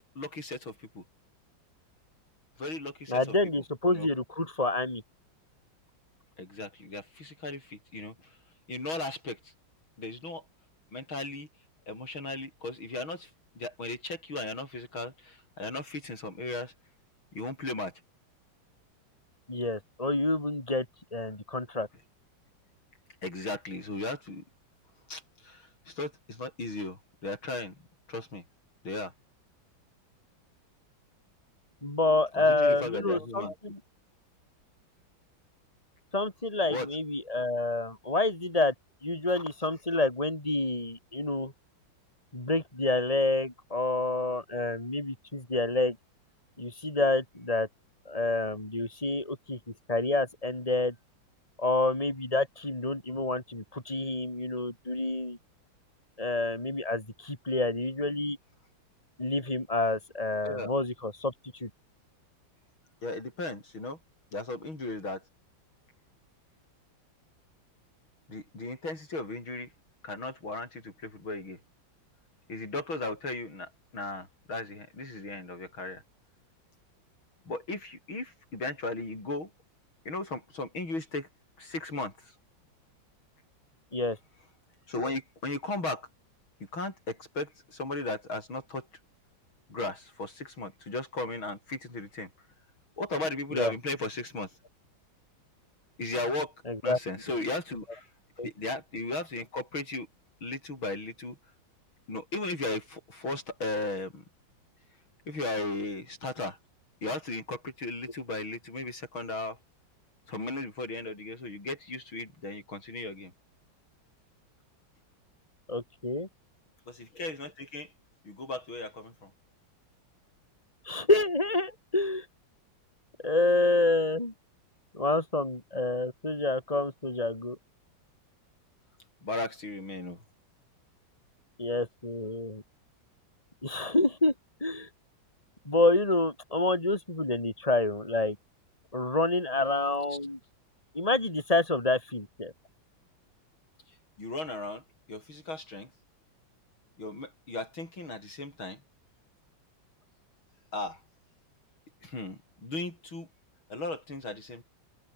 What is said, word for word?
lucky set of people. Very lucky Now set of then they people. You suppose know, they recruit for army. exactly. They are physically fit. You know, in all aspects. There's no mentally, emotionally. Because if you are not, they are- when they check you and you're not physical, and you're not fit in some areas, you won't play much. Yes, or you even get uh, the contract. Exactly. So you have to. It's not. It's not easy. Oh. They are trying. Trust me. They are. But Considering the uh, fact you that they know, are human. something something like What? maybe uh, why is it that usually something like when they you know break their leg or uh, maybe twist their leg, you see that that um they will say okay his career has ended, or maybe that team don't even want to be putting him you know during uh maybe as the key player. They usually leave him as uh Yeah. what's it called, substitute. Yeah. It depends. You know, there are some injuries that the the intensity of injury cannot warrant you to play football again. It's the doctors that will tell you, nah, nah, that's the end. This is the end of your career. But if you if eventually you go, you know, some some injuries take six months. Yes, So when you when you come back, you can't expect somebody that has not touched grass for six months to just come in and fit into the team. What about the people that have yeah, been playing for six months? Is their work exactly. nonsense? So you have to they, they have, you have to incorporate you little by little. No, even if you're a f- first um if you are a starter, you have to incorporate you little by little, maybe second half, some minutes before the end of the game, so you get used to it, then you continue your game. Okay. Because if care is not taken, you go back to where you're coming from. uh, One song, uh, soldier come, soldier go. Barracks still remain. Oh. Yes, uh, but you know, among those people, then they try, oh, like running around. Imagine the size of that field. Sef. You run around, your physical strength, your me- you are thinking at the same time. Ah, doing two a lot of things at the same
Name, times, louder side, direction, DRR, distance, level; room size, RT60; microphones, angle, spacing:
voice 1, 0.2-1.0 2.6-3.2 3.9-4.1 6.4-8.3 8.7-9.4 10.0-10.4 10.9-11.5 11.9-13.3 13.6-16.7 17.3-17.9 23.2-24.4 25.1-27.8 28.1-28.4 28.8-29.1 32.4-33.5 36.7-36.9 60.4-60.7 63.0-64.0 64.3-65.2 68.3-69.7 70.0-71.6 72.5-76.0 77.5-79.5 80.1-81.3 81.6-82.3 84.9-86.1 86.7-88.9 89.7-92.3 93.0-94.5 96.0-96.5 96.8-98.1 98.4-100.1 100.4-101.4 102.1-104.2 105.3-106.6 107.0-109.6 110.3-113.3 116.9-117.9 118.2-119.3 129.2-130.2 144.2-144.8 145.1-145.9 147.0-148.8 150.7-151.0 152.0-153.3 153.7-154.6, left 2 dB, 85° left, 8.9 m, -36 dB
voice 2, 3.1-5.0 19.5-20.8 21.1-21.9 31.8-33.8 36.1-38.7 39.0-41.5 42.3-46.0 46.6-47.7 48.0-49.6 49.9-50.9 51.6-55.4 56.2-58.4 59.2-61.3 61.6-61.7 83.9-84.2 93.5-93.7 96.6-97.0 97.3-97.4 98.4-98.5 115.7-116.3 120.8-122.3 123.2-124.3 124.9-127.6 131.6-132.6 133.6-134.3 134.6-134.9 135.6-138.4 138.9-140.4 140.9-142.5, left 2 dB, 15° left, 4.9 m, -28 dB
open air
omnidirectional pair, 2.2 m